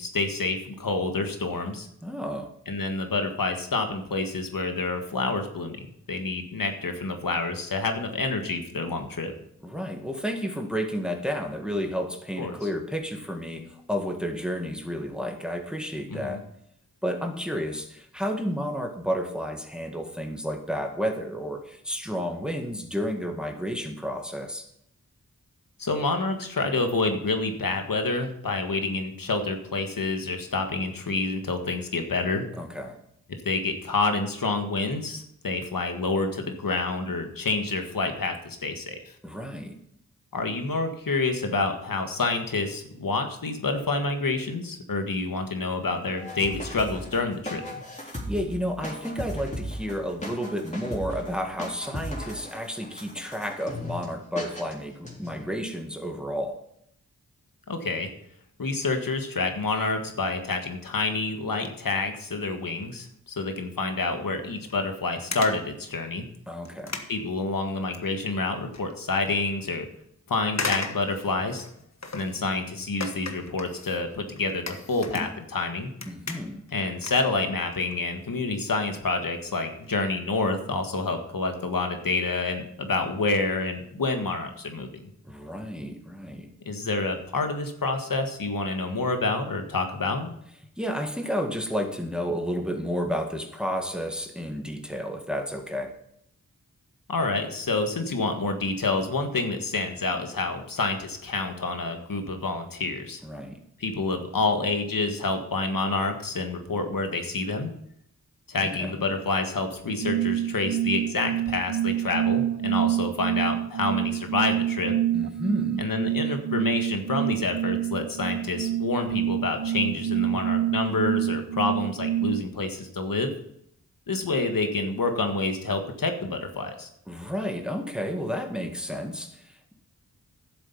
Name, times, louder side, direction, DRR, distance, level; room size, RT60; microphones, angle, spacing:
voice 1, 0.0-1.9 2.7-5.8 6.1-9.3 12.4-12.5 16.1-16.4 25.8-32.5 33.5-39.1 40.3-47.6 57.7-58.1 58.6-66.3 67.1-69.9 70.3-71.6 72.1-75.9 76.7-85.0 86.7-90.3 97.1-103.2 103.8-107.7 108.5-115.0 115.8-123.3 124.1-126.9, left 3 dB, 75° left, 5 dB, 1.7 m, -28 dB
voice 2, 2.0-2.5 9.6-16.4 17.0-24.7 32.5-33.0 39.2-39.8 48.0-56.6 66.5-67.0 76.1-76.7 85.2-86.5 90.8-95.9 103.2-103.6 108.6-109.0 115.1-115.9 127.1-129.7, equal, ahead, 3 dB, 1.8 m, -31 dB
sound 1, 46.2-54.1 54.4-54.7 55.0-55.5, equal, 20° left, 3.7 m, -37 dB
sound 2, 64.7-64.9 65.3-65.7 66.2-66.3 66.7-68.0 68.4-68.8 69.3-69.4 70.5-72.4 73.0-75.6 75.9-76.7 77.0-78.0 78.3-78.4 79.1-79.2 79.5-79.6 79.8-79.9 80.2-80.5 80.9-81.0 81.3-81.4, left 3 dB, 50° left, 1.4 m, -36 dB
sound 3, 109.9-122.4, right 12 dB, 75° right, 0.5 m, -27 dB
12.0 x 7.4 x 5.7 m, 0.72 s
cardioid pair, 40°, 34 cm